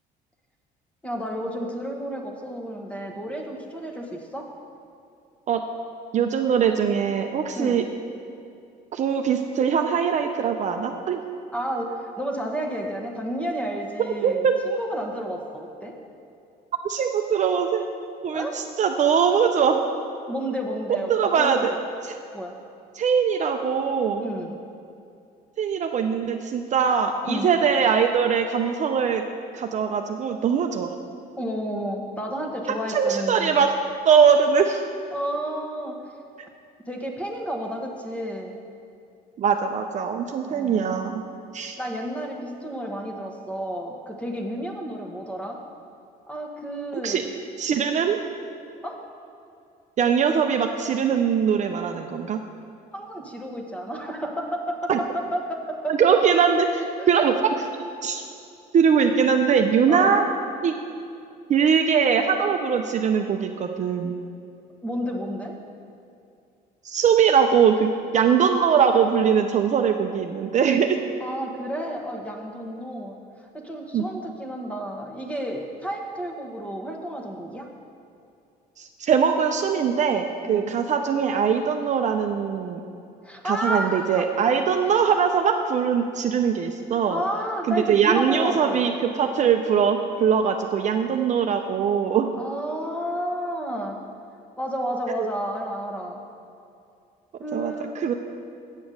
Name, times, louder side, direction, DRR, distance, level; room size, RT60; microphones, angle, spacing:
voice 1, 1.0-4.5 7.5-7.8 11.5-15.9 18.3-18.6 20.3-21.8 22.3-22.6 24.2-24.6 27.2-27.5 31.4-33.7 35.1-35.9 36.9-38.6 40.4-41.1 41.8-45.6 46.3-47.3 48.8-49.0 52.9-56.0 57.0-57.1 59.9-60.1 64.8-65.5 71.2-77.7 80.4-80.7 83.2-84.3 84.8-84.9 87.1-88.9 92.4-94.0 94.6-96.2 97.4-97.9, equal, 5° left, 1 dB, 1.2 m, -31 dB
voice 2, 6.1-7.8 8.9-11.2 14.2-14.5 16.8-17.8 18.2-19.8 21.1-21.7 22.0-22.1 23.0-24.3 25.6-29.2 29.5-30.9 32.9-33.7 34.0-34.8 39.4-41.2 41.5-41.8 47.0-47.2 47.6-48.2 50.0-52.4 54.9-55.0 56.0-57.7 58.0-58.2 58.7-60.3 60.6-60.7 61.5-64.2 66.8-71.0 73.9-74.0 78.8-82.8 83.4-87.2 87.7-92.4 95.1-95.3 97.5-98.1, right 7 dB, 45° right, 5 dB, 0.6 m, -21 dB
8.2 x 7.1 x 6.4 m, 2.5 s
cardioid pair, 110°, 17 cm